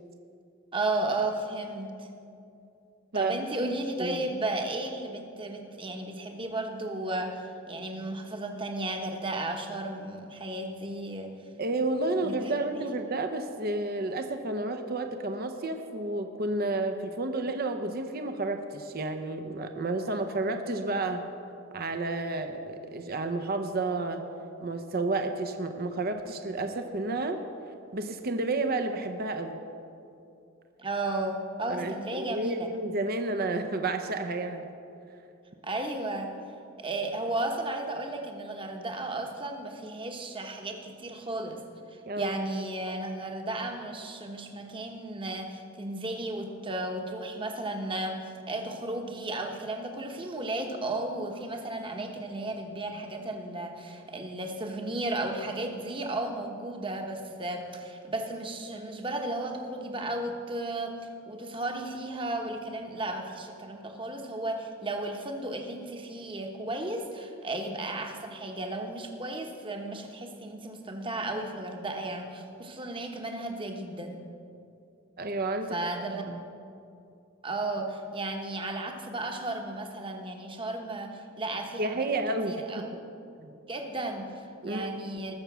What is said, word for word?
اه اه فهمت. طب ف انتي قوليلي طيب بقى ايه اللي بت, بت يعني بتحبيه برضو، آه، يعني من محافظات تانية، غردقة، شرم، حياتي، إيه والله انا اللي الغردقه رحت بتحبيه. الغردقه، بس آه، للاسف انا رحت وقت كان مصيف، وكنا في الفندق اللي احنا موجودين فيه، ما خرجتش يعني، ما ما- مثلا ما اتفرجتش بقى على على المحافظه، ما سوقتش، ما ما خرجتش للاسف منها. بس اسكندريه بقى اللي بحبها قوي. اه اه آه، اسكندرية اسكندريه دي جميلة. من زمان انا بعشقها يعني. ايوه. إيه، هو اصلا عايزه اقول لك ان الغردقه اصلا ما فيهاش حاجات كتير خالص. اه. يعني الغردقه مش مش مكان تنزلي وت وتروحي مثلا آه، تخرجي او الكلام ده كله. في مولات اه وفي مثلا اماكن اللي هي بتبيع الحاجات ال- السوفينير او الحاجات دي اه موجوده. بس بس مش مش بلد اللي هو تخرجي بقى وت وتسهري فيها والكلام. لا ما فيش الكلام ده خالص. هو لو الفندق اللي انت فيه كويس آه، يبقى احسن حاجه. لو مش كويس آه، مش هتحسي ان انت مستمتعه قوي في الغردقه يعني. خصوصا ان هي كمان هاديه جدا. ايوه عندك حق فده ب... فعلا. اه يعني على عكس بقى شرم مثلا. يعني شرم لا فيها سياحيه اماكن قوي. كتير قوي جدا. يعني.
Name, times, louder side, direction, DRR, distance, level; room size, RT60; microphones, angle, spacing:
voice 1, 0.7-2.1 3.1-11.3 12.2-12.6 30.8-32.7 35.6-36.3 36.8-41.6 41.9-60.9 61.3-74.2 75.7-76.3 77.4-83.0 83.7-85.3, right 2 dB, 25° right, 4 dB, 1.1 m, -34 dB
voice 2, 3.1-4.2 11.6-21.2 21.7-24.2 24.6-27.4 27.9-29.6 31.7-34.7 42.1-42.4 75.2-75.7 76.3-76.4 81.8-82.9 83.4-83.5 84.6-85.0, right 2 dB, 45° right, 7 dB, 0.7 m, -31 dB
20.5 x 6.9 x 6.1 m, 2.6 s
head